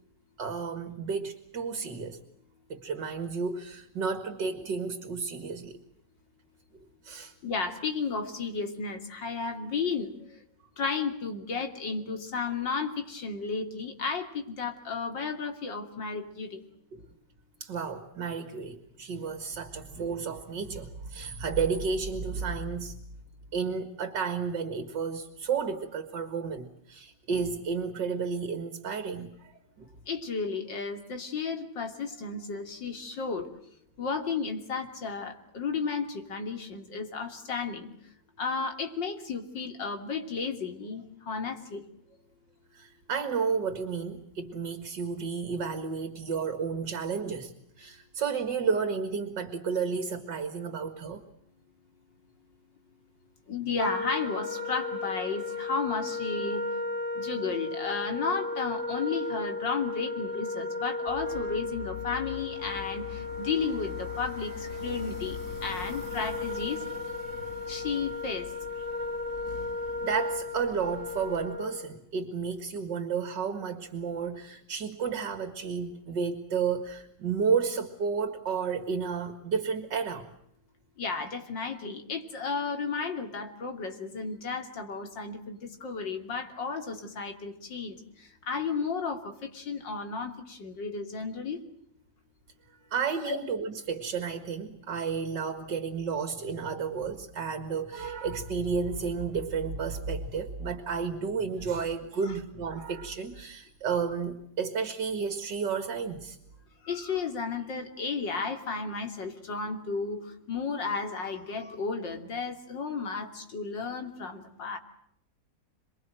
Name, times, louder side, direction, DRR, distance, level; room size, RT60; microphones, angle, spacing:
voice 1, 0.4-2.2 2.7-5.8 7.0-7.3 16.9-17.0 17.6-23.0 23.5-29.9 42.7-47.5 47.8-51.2 70.0-80.3 92.9-106.4, right 5 dB, 70° right, 10 dB, 2.5 m, -32 dB
voice 2, 7.4-10.1 10.8-16.6 30.1-33.5 34.0-37.9 38.4-41.8 53.5-56.6 57.2-66.8 67.7-68.5 81.0-91.6 93.3-93.4 102.3-102.4 106.8-114.8, left 4 dB, 80° left, 6 dB, 3.6 m, -33 dB
Wind instrument woodwind instrument, 53.8-71.9, left 3 dB, 45° right, 2.4 m, -35 dB
sound 1, 61.1-71.5, left 6 dB, 50° left, 2.7 m, -45 dB
28.0 x 22.0 x 7.8 m, 0.73 s
omnidirectional pair, 2.0 m